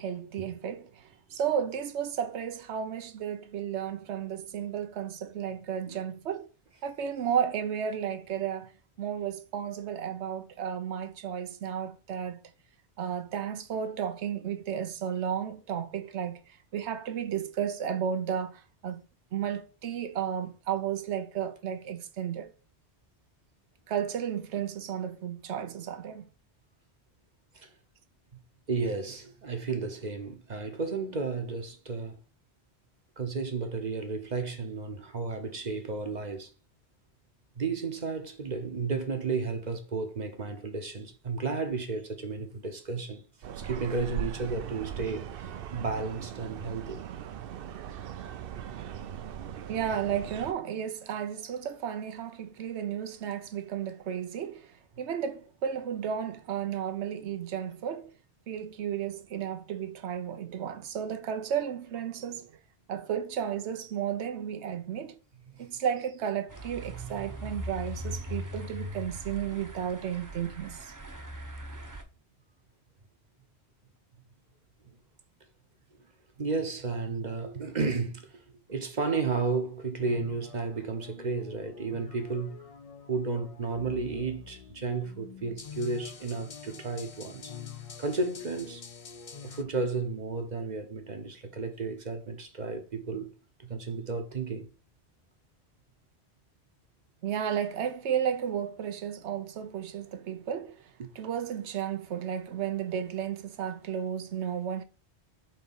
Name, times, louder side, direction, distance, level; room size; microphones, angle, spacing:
voice 1, 0.0-6.5 6.8-8.7 9.0-12.4 13.0-19.0 19.3-22.5 23.9-26.3 49.7-58.1 58.5-62.6 62.9-65.2 65.6-70.9 97.2-104.8, right 8 dB, 85° right, 1.0 m, -33 dB
voice 2, 28.7-32.2 33.2-36.5 37.6-43.2 43.5-47.0 65.5-65.7 76.4-78.4 78.7-82.6 83.1-87.5 88.0-88.8 89.4-93.3 93.6-94.7, right 4 dB, 45° right, 0.9 m, -33 dB
sound 1, 43.4-50.5, right 9 dB, 65° right, 0.7 m, -39 dB
sound 2, 66.5-72.0, equal, 20° right, 0.8 m, -40 dB
sound 3, 80.0-89.6, left 6 dB, 40° left, 0.6 m, -46 dB
4.4 x 4.0 x 5.5 m
omnidirectional pair, 1.1 m